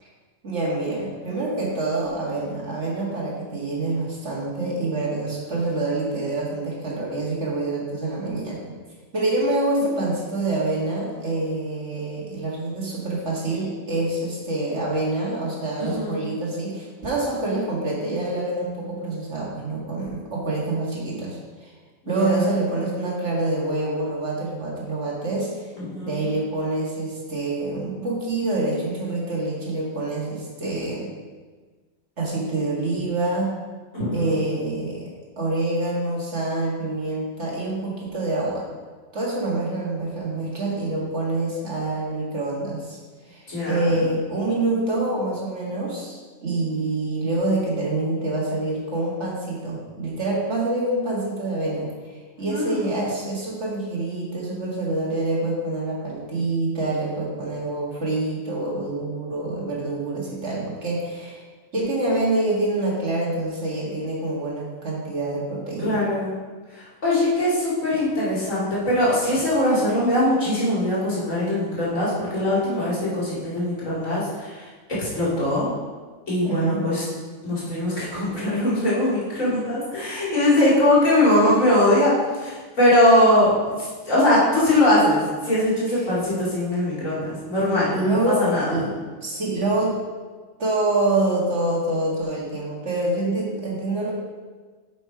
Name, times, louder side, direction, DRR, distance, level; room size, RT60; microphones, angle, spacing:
voice 1, 0.4-8.7 9.1-21.7 22.1-25.7 26.0-31.1 32.2-33.6 34.1-38.7 39.1-43.0 43.3-61.4 61.7-66.0 76.4-76.9 87.9-88.9 89.2-90.0 90.6-94.1, right 2 dB, 55° right, -4 dB, 2.0 m, -26 dB
voice 2, 15.8-16.2 22.0-22.5 25.8-26.3 33.9-34.4 43.5-44.1 52.5-52.9 65.8-66.3 66.7-75.7 76.3-77.0 77.4-88.9, left 1 dB, 70° left, -8 dB, 3.2 m, -21 dB
7.9 x 5.3 x 4.8 m, 1.4 s
omnidirectional pair, 1.4 m